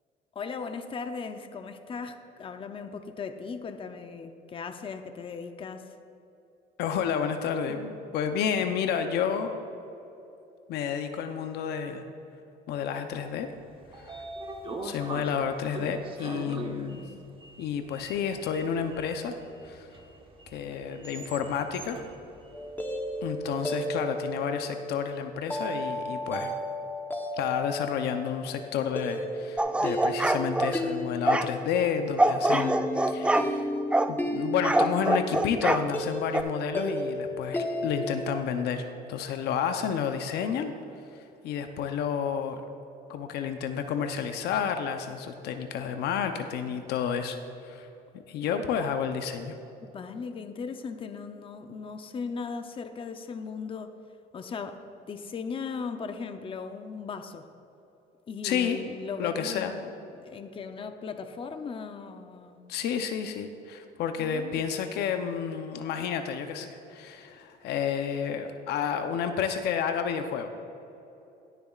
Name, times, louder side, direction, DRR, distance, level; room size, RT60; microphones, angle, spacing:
voice 1, 0.3-5.9 7.7-7.8 16.3-17.2 49.8-53.9 54.3-54.8 55.1-57.4 58.3-59.9 60.2-62.6 64.2-64.7, left 5 dB, 30° left, 7 dB, 0.6 m, -38 dB
voice 2, 6.8-9.5 10.7-12.0 12.7-13.5 14.8-17.1 17.6-19.4 19.6-19.9 20.5-22.0 23.2-26.6 27.4-33.7 34.1-40.7 41.4-42.7 43.1-47.4 47.6-47.9 48.3-49.6 58.4-58.8 59.2-59.7 62.7-70.5, left 7 dB, 80° left, 7 dB, 0.7 m, -30 dB
Sliding door, 13.5-23.6, right 3 dB, 30° right, 1.0 m, -42 dB
sound 1, 22.5-38.4, equal, 10° left, 1.0 m, -34 dB
sound 2, 29.6-30.7 31.2-31.5 32.2-33.5 33.9-34.1 34.6-35.8 36.3-36.4, right 2 dB, 5° right, 0.3 m, -24 dB
20.5 x 6.8 x 2.4 m, 2.9 s
cardioid pair, 110°, 17 cm